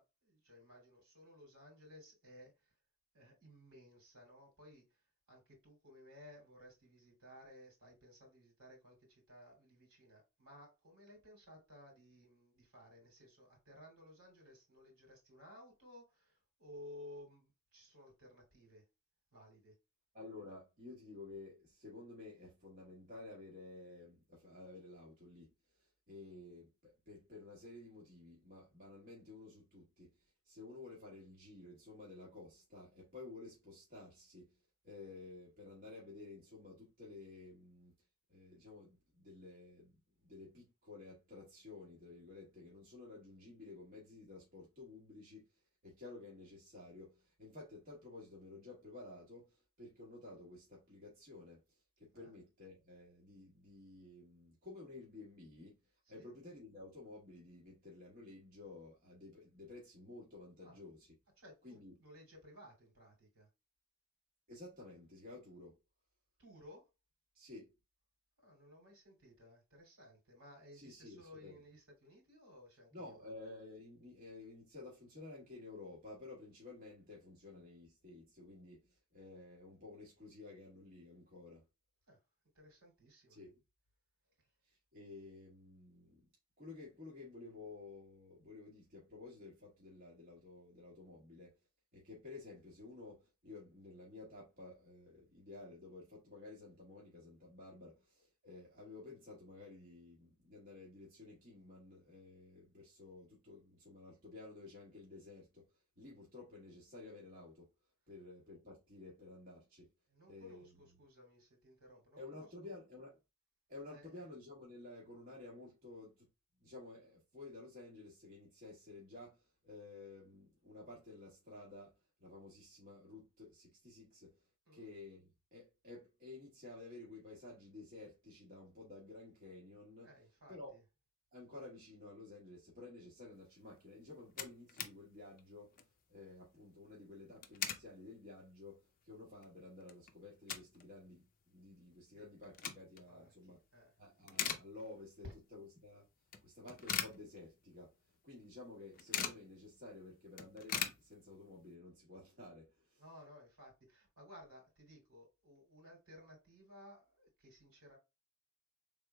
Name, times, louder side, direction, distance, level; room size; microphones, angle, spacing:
voice 1, 0.0-2.7 3.1-4.8 5.3-18.8 19.3-19.7 52.1-52.3 56.1-56.3 60.6-60.8 61.4-63.5 66.4-66.8 68.4-73.3 82.1-82.2 82.5-83.4 110.1-112.8 113.8-114.2 124.7-124.8 130.0-130.8 142.1-142.3 143.1-143.3 143.7-143.9 145.2-145.3 153.0-158.0, left 1 dB, 70° right, 2.8 m, -58 dB
voice 2, 20.1-25.5 25.8-30.1 30.4-34.5 34.8-37.9 38.3-40.0 40.2-45.5 45.8-55.8 56.1-61.1 61.6-61.9 64.5-65.8 67.3-67.7 70.7-71.6 72.9-81.6 83.3-83.6 84.6-86.2 86.6-91.5 91.9-105.7 106.0-107.7 108.1-109.9 110.3-110.7 112.2-113.2 113.7-116.3 116.6-121.9 122.2-124.4 124.7-130.1 130.5-130.7 131.3-135.7 136.1-143.6 144.0-146.1 146.4-147.9 148.2-153.0, left 2 dB, 40° right, 1.4 m, -53 dB
sound 1, 133.8-133.9 134.1-135.0 135.3-135.4 135.7-136.0 137.2-137.9 138.4-138.5 139.0-139.1 139.4-140.8 141.1-141.2 142.2-143.1 143.6-143.9 144.2-145.2 145.5-145.6 146.3-147.8 148.1-148.2 148.4-149.5 149.9-150.0 150.2-151.6, left 8 dB, 40° left, 0.5 m, -41 dB
4.8 x 3.7 x 2.2 m
head